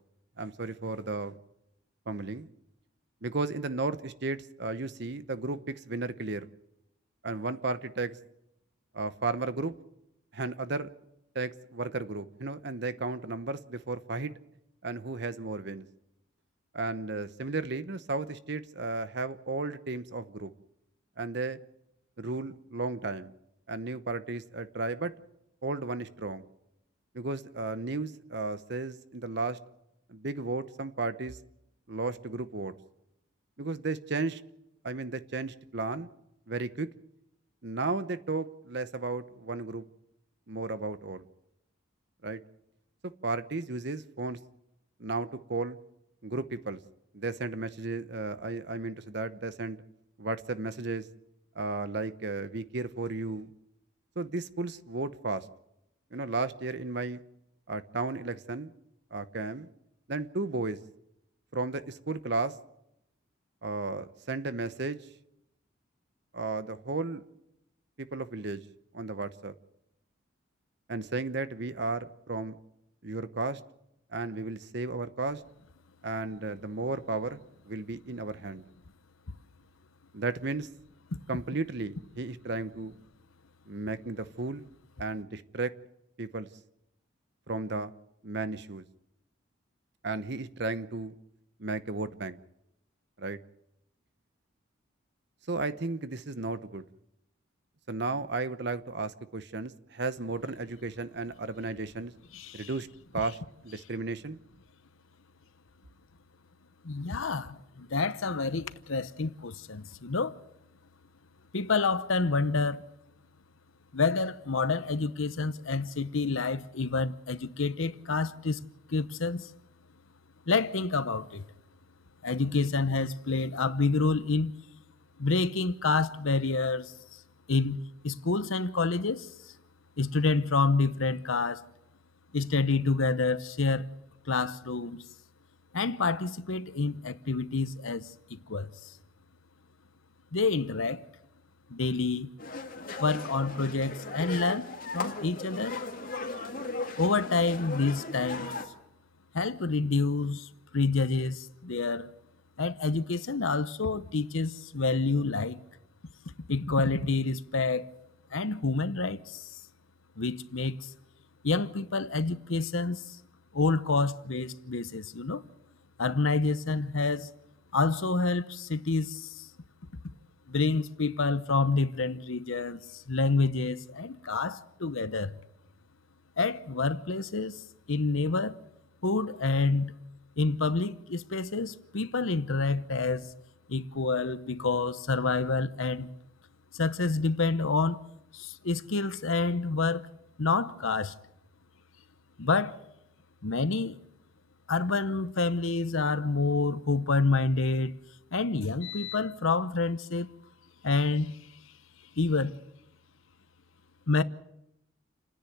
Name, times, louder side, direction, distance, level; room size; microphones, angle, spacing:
voice 1, 0.4-1.3 2.1-2.5 3.2-6.5 7.2-8.2 8.9-9.7 10.3-10.9 11.3-14.3 14.8-15.9 16.7-20.5 21.2-21.6 22.2-23.3 23.7-25.1 25.6-26.5 27.1-29.6 30.1-31.4 31.9-32.7 33.6-34.4 34.8-36.1 36.5-36.9 37.6-39.8 40.5-41.2 42.2-42.4 43.2-44.4 45.0-45.8 46.2-46.8 47.1-49.8 50.2-51.0 51.5-53.5 54.2-55.5 56.1-57.2 57.7-58.7 59.1-59.7 60.1-60.8 61.5-62.6 63.6-65.0 66.3-67.2 68.0-68.6 68.9-69.5 70.9-72.6 73.0-73.6 74.1-75.4 76.0-78.6 80.1-80.7 81.3-82.9 83.7-84.7 85.0-85.7 86.2-86.5 87.5-87.9 88.2-88.8 90.0-91.1 91.6-92.4 93.2-93.4 95.5-96.8 97.9-102.1 102.5-102.9 103.1-104.4, right 3 dB, 55° right, 0.9 m, -34 dB
voice 2, 102.3-102.7 106.8-110.3 111.5-112.9 113.9-118.6 118.9-119.5 120.5-121.4 122.2-124.5 125.2-126.9 127.5-129.3 130.0-131.6 132.3-133.8 134.3-135.0 135.7-138.7 140.3-141.0 141.7-142.3 143.0-144.7 144.9-145.8 147.0-148.5 149.3-152.1 152.6-155.6 156.5-157.9 158.3-159.5 160.2-160.9 161.4-163.2 163.5-165.4 166.0-167.3 167.7-169.5 170.5-175.3 176.4-178.6 179.0-179.9 180.4-183.3 183.7-186.1 186.7-188.0 188.3-190.1 190.4-191.1 192.4-192.8 193.4-194.0 194.7-197.9 198.3-200.3 200.8-201.4 202.2-202.6 204.1-204.2, left 3 dB, 75° left, 0.9 m, -28 dB
sound 1, 142.4-148.6, left 3 dB, 40° left, 2.2 m, -37 dB
29.0 x 10.0 x 9.2 m
head